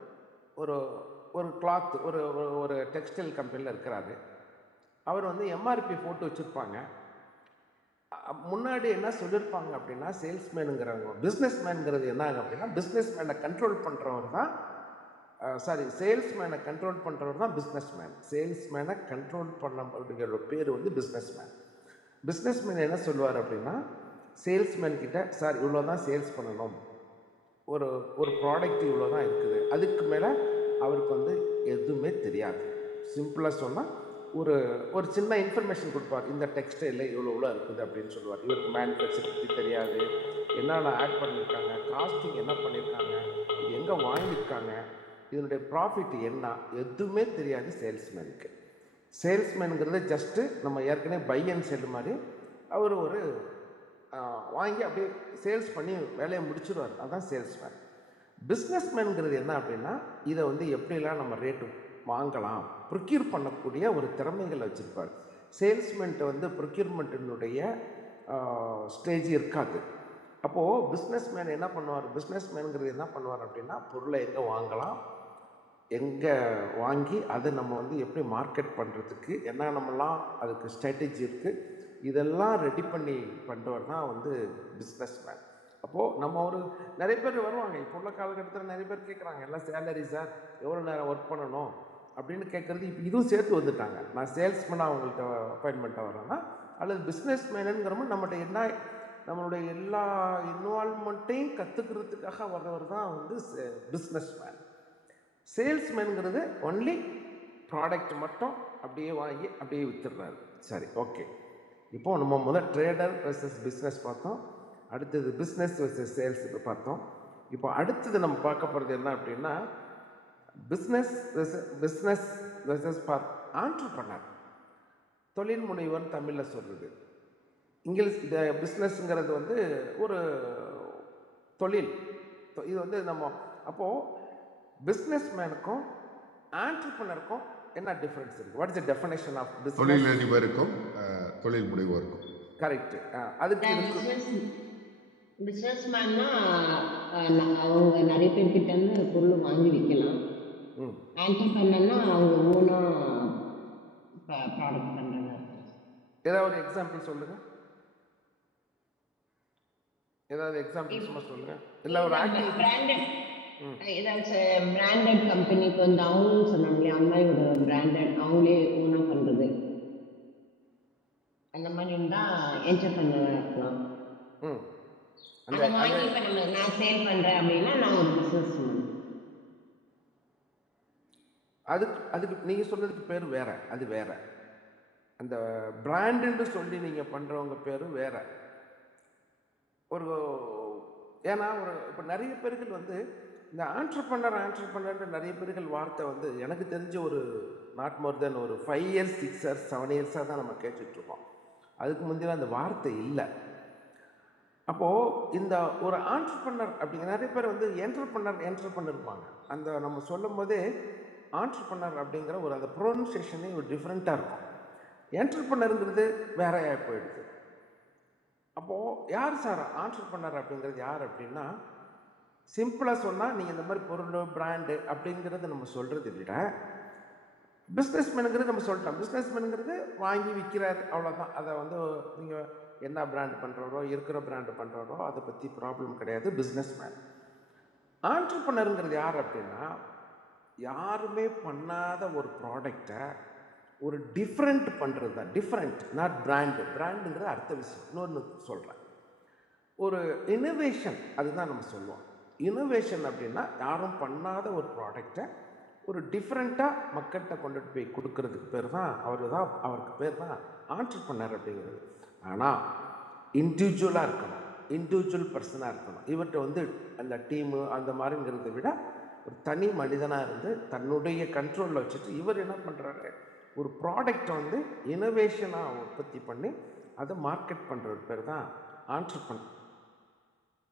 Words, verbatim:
ஒரு ஒரு கிளாத் ஒரு ஒரு டெக்ஸ்டைல் கம்பெனியில் இருக்கிறாரு. அவர் வந்து எம்ஆர்பி போட்டு வச்சுருப்பாங்க. முன்னாடி என்ன சொல்லியிருப்பாங்க அப்படின்னா, சேல்ஸ்மேனுங்கிறவங்க பிஸ்னஸ் மேனுங்கிறது என்னங்க அப்படின்னா, பிஸ்னஸ் மேனை கண்ட்ரோல் பண்ணுறவர் தான் சாரி சேல்ஸ்மேனை கண்ட்ரோல் பண்ணுறவர் தான் பிஸ்னஸ் மேன். சேல்ஸ்மேனை கண்ட்ரோல் பண்ண அப்படிங்கிற பேர் வந்து பிஸ்னஸ் மேன். பிஸ்னஸ் மேன் என்ன சொல்லுவார் அப்படின்னா, சேல்ஸ்மேன் கிட்ட சார் இவ்வளோ தான் சேல்ஸ் பண்ணணும், ஒரு ஒரு ப்ராடக்ட் இவ்வளோ தான் இருக்குது, அதுக்கு மேலே அவருக்கு வந்து எதுவுமே தெரியாது. சிம்பிளாக சொன்னால் ஒரு ஒரு சின்ன இன்ஃபர்மேஷன் கொடுப்பார், இந்த டெக்ஸ்டைலில் இவ்வளோ இவ்வளோ இருக்குது அப்படின்னு சொல்லுவார். இவருக்கு மேனுஃபேக்சர் பற்றி தெரியாது, என்னென்ன ஆட் பண்ணியிருக்காங்க, காஸ்டிங் என்ன பண்ணியிருக்காங்க, இது எங்கே வாங்கியிருக்காங்க, இதனுடைய ப்ராஃபிட் என்ன, எதுவுமே தெரியாது சேல்ஸ்மேனுக்கு. சேல்ஸ்மேனுங்கிறது ஜஸ்ட்டு நம்ம ஏற்கனவே பை அண்ட் செல் மாதிரி அவர் ஒரு வாங்கி அப்படியே சேல்ஸ் பண்ணி வேலையை முடிச்சிடுவார். அதுதான் சேல்ஸ்மேன். பிஸ்னஸ்மேனுங்கிறது என்ன அப்படின்னா, இதை வந்து எப்படிலாம் நம்ம ரேட்டு வாங்கலாம் ப்ரொக்யூர் பண்ணக்கூடிய ஒரு திறமைகளை வச்சுருப்பார். சேல்ஸ்மெண்ட்டை வந்து ப்ரொக்யூர்மெண்ட்டினுடைய ஸ்டேஜ் இருக்காது. அப்போது பிஸ்னஸ்மேன் என்ன பண்ணுவார், பிஸ்னஸ்மேனுங்கிறது என்ன பண்ணுவார் அப்படின்னா, பொருளை எங்கே வாங்கலாம், எங்கே வாங்கி அதை நம்ம வந்து எப்படி மார்க்கெட் பண்ணுறதுக்கு என்ன நம்மலாம் அதுக்கு ஸ்ட்ராட்டஜி இருக்குது, இதெல்லாம் ரெடி பண்ணி பண்ணுறவர் தான் வந்து பிஸ்னஸ்மேன். அப்போது நம்ம ஒரு நிறைய பேர் வருவாங்க, இப்போ உள்ள காலகட்டத்தில் நிறைய பேர் கேட்குறாங்க, எல்லாம் சேலரி சார், எவ்வளோ நேரம் ஒர்க் பண்ணணும் அப்படின்னு கேட்குறது. இப்போ இதுவும் சேர்த்து வந்துட்டாங்க. நான் சேல்ஸ்மேனாக அவங்கள்ட்ட அப்பாயின்மெண்ட்டாக வரேன்னா, அல்லது பிஸ்னஸ் மேனுங்கிறவங்க நம்மகிட்ட என்ன நம்மளுடைய எல்லா இன்வால்வ்மெண்ட்டையும் கற்றுக்கிறதுக்காக வர்றவர் தான் வந்து பிஸ்னஸ் மேன். சேல்ஸ்மேனுங்கிறது ஒன்லி ப்ராடக்ட் மட்டும் அப்படியே வாங்கி அப்படியே விற்றுடுறாரு. சரி, ஓகே. இப்போது நம்ம முதல் ட்ரேடர் வெர்சஸ் பிஸ்னஸ் பார்த்தோம், அடுத்தது பிஸ்னஸ் வெர்சஸ் சேல்ஸ் பார்த்தோம். இப்போ அடுத்தது நம்ம பார்க்க போகிறது என்ன அப்படின்னா, business business versus for entrepreneur, தொழில் முனைவர் தமிழில் சொல்கிறது. இங்கிலீஷ் இந்த பிஸ்னஸ்ங்கிறது வந்து ஒரு தொழில். இது வந்து நம்ம அப்போது பிஸ்னஸ் மேனுக்கும் ஆண்டர்ப்ரனருக்கும் என்ன டிஃப்ரென்ஸ் இருக்குது? What is the definition of business? தொழில் அதிபருக்கும் தொழில் முனைவோருக்கும். கரெக்ட். அதுக்கு பிஸ்னஸ் மேன்னா அவங்க நிறைய பேர்கிட்ட இருந்து பொருள் வாங்கி விற்கலாம். ஆண்டர்ப்ரனர்னா அவங்க ஓனா ப்ராடக்ட் பண்ணுறாங்க. ஏதாவது ஒரு எக்ஸாம்பிள் சொல்லுங்கள். ஏதாவது எக்ஸாம்பிள் சும்மா சொல்லுங்கள். இல்லை ஒரு பிராண்டட் ஏதாச்சும் பிராண்டட் கம்பெனிக்கு வந்து அவங்களும் சொன்னாங்களே, அந்த மாதிரி ஒரு பிராண்டட் அவங்களே ஓனாக பண்ணுறது, அந்த மாதிரி இருந்தால் என்டர்பிரனர் இருக்கலாம். ம் அதை வாங்கி இப்போ நம்ம நான் சேல் பண்ணுறேன் அப்படின்னா நான் ஒரு பிஸ்னஸ். அதுக்கு அதுக்கு நீங்கள் சொல்கிறதுக்கு பேர் வேறு, அது வேறு. அந்த பிராண்டுன்னு சொல்லி நீங்கள் பண்ணுறவங்க பேர் வேறு. ஒரு ஏன்னா ஒரு இப்போ நிறைய பேர்கள் வந்து இந்த ஆண்டர்ப்ரனர் ஆண்டர்ப்ரனர் நிறைய பேர்கள் வார்த்தை வந்து எனக்கு தெரிஞ்ச ஒரு நாட் மோர் தென் ஒரு five years six years seven இயர்ஸாக தான் நம்ம கேட்டுட்ருக்கோம். அதுக்கு முந்தைய அந்த வார்த்தை இல்லை. அப்போது இந்த ஒரு ஆண்டர்ப்ரனர் அப்படிங்கிற நிறைய பேர் வந்து என்டர்ப்ரனர் என்டர்ப்ரனர் இருப்பாங்க. அந்த நம்ம சொல்லும் போதே ஆண்டர்ப்ரனர் அப்படிங்கிற ஒரு அந்த ப்ரொனன்சியேஷனே ஒரு டிஃப்ரெண்ட்டாக இருக்கும். என்டர்ப்ரனருங்கிறது வேறையாக போயிடுது. அப்போது யார் சார் ஆண்டர்ப்ரனர் அப்படிங்கிறது யார் அப்படின்னா, சிம்பிளாக சொன்னால் நீங்கள் இந்த மாதிரி பொருள் பிராண்டு அப்படிங்கிறத நம்ம சொல்கிறத விட பிஸ்னஸ் மேனுங்கிறது நம்ம சொல்லிட்டோம். பிஸ்னஸ் மேனுங்கிறது வாங்கி விற்கிறாரு, அவ்வளோதான். அதை வந்து நீங்கள் என்ன பிராண்டு பண்ணுறவரோ இருக்கிற பிராண்டு பண்ணுறவரோ அதை பற்றி ப்ராப்ளம் கிடையாது. Business man. ஆண்டர்ப்ரனருங்கிறது யார் அப்படின்னா, யாருமே பண்ணாத ஒரு ப்ராடக்டை ஒரு டிஃப்ரெண்ட் பண்ணுறது தான். Different, not brand. பிராண்டுங்கிறது அடுத்த விஷயம், இன்னொன்று சொல்கிறேன். ஒரு இனோவேஷன், அதுதான் நம்ம சொல்லுவோம். இனோவேஷன் அப்படின்னா யாரும் பண்ணாத ஒரு ப்ராடக்டை ஒரு டிஃப்ரெண்ட்டாக மக்கள்கிட்ட கொண்டுட்டு போய் கொடுக்கறதுக்கு பேர் தான் அவர் தான் அவருக்கு பேர் தான் ஆண்டர்ப்ரனர் அப்படிங்கிறது. ஆனால் இண்டிவிஜுவலாக இருக்கணும், இண்டிவிஜுவல் பர்சனாக இருக்கணும். இவர்கிட்ட வந்து அந்த டீமு அந்த மாதிரிங்கிறத விட ஒரு தனி மனிதனாக இருந்து தன்னுடைய கண்ட்ரோலில் வச்சுட்டு இவர் என்ன பண்ணுறாரு, ஒரு ப்ராடக்டை வந்து இனோவேஷனாக உற்பத்தி பண்ணி அதை மார்க்கெட் பண்ணுற பேர் தான் ஆண்டர்ப்ரனர்.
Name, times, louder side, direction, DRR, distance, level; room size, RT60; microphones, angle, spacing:
voice 1, 0.6-1.0 1.3-4.1 5.1-6.9 8.1-14.5 15.4-21.5 22.2-23.9 24.4-26.8 27.7-30.4 30.8-31.4 31.7-32.5 33.1-33.9 34.3-39.3 39.6-40.1 40.5-43.3 43.6-44.8 45.3-48.5 49.1-52.2 52.7-53.5 54.1-55.1 55.4-57.7 58.4-61.7 62.1-62.6 62.9-65.1 65.5-67.8 68.3-69.8 70.4-75.0 75.9-81.6 82.0-85.4 85.9-90.3 90.6-91.7 92.2-96.4 96.8-98.7 99.3-104.5 105.5-107.0 107.7-108.5 108.8-110.3 110.6-111.3 111.9-114.4 114.9-117.0 117.5-119.7 120.6-122.2 122.6-123.2 123.5-124.2 125.4-126.9 127.8-131.0 131.6-131.9 132.6-133.3 133.7-134.1 134.8-135.8 136.5-137.4 137.8-140.0 142.6-144.0 150.8-151.0 156.2-157.4 160.3-161.6 161.8-162.7 163.6-163.8 174.4-174.6 175.5-176.2 181.7-184.2 185.2-188.2 189.9-190.8 191.2-193.1 193.5-199.1 199.4-200.7 201.1-201.2 201.8-203.3 204.7-210.7 211.3-214.2 215.1-217.0 218.6-221.6 222.5-226.5 227.7-232.5 232.8-235.1 235.6-236.9 238.0-239.8 240.6-243.1 243.8-248.6 249.8-252.0 252.4-255.3 255.9-260.4 260.7-261.8 262.2-262.6 263.3-264.4 264.7-266.7 267.0-268.8 269.3-273.1 273.6-275.9 276.3-276.5 277.0-278.5 278.9-279.4, equal, 5° right, 3 dB, 0.9 m, -32 dB
Telephone, 28.2-44.2, left 5 dB, 75° left, 2.8 m, -33 dB
voice 2, 139.8-142.1, right 3 dB, 60° right, 8 dB, 1.2 m, -27 dB
voice 3, 143.6-144.4 145.4-150.2 151.2-153.3 154.3-155.6 160.9-161.1 161.9-163.0 163.8-169.5 171.5-173.7 175.2-178.8, left 2 dB, 40° left, 3 dB, 2.2 m, -26 dB
21.5 x 15.0 x 8.9 m, 2.1 s
head